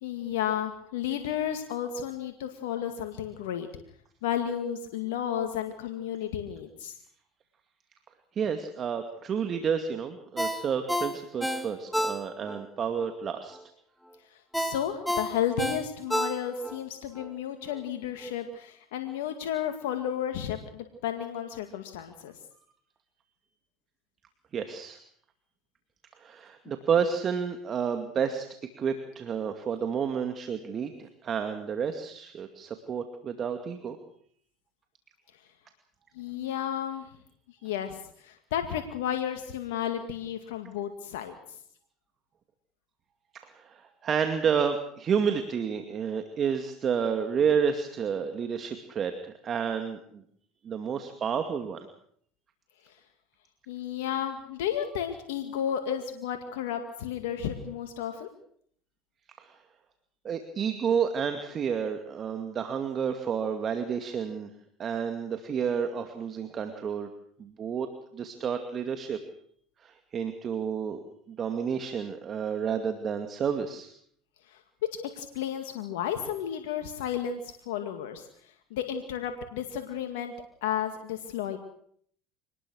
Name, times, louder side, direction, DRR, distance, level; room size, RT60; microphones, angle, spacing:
voice 1, 0.0-3.7 4.2-7.0 14.3-22.3 36.1-37.1 37.6-41.3 52.8-53.0 53.7-58.3 74.5-80.3 80.6-81.6, left 9 dB, 85° left, 6 dB, 2.1 m, -32 dB
voice 2, 8.4-13.6 24.5-25.0 26.2-28.5 28.8-34.0 43.7-50.0 50.6-51.8 60.2-64.5 64.8-67.1 67.4-67.9 68.1-69.2 69.8-71.0 71.3-73.9, right 7 dB, 40° right, 6 dB, 2.3 m, -30 dB
Ringtone, 10.4-12.6 13.0-13.1 14.5-16.8 17.2-17.3, equal, ahead, 2.3 m, -30 dB
25.0 x 20.0 x 6.4 m, 0.63 s
supercardioid pair, 90°, 0 cm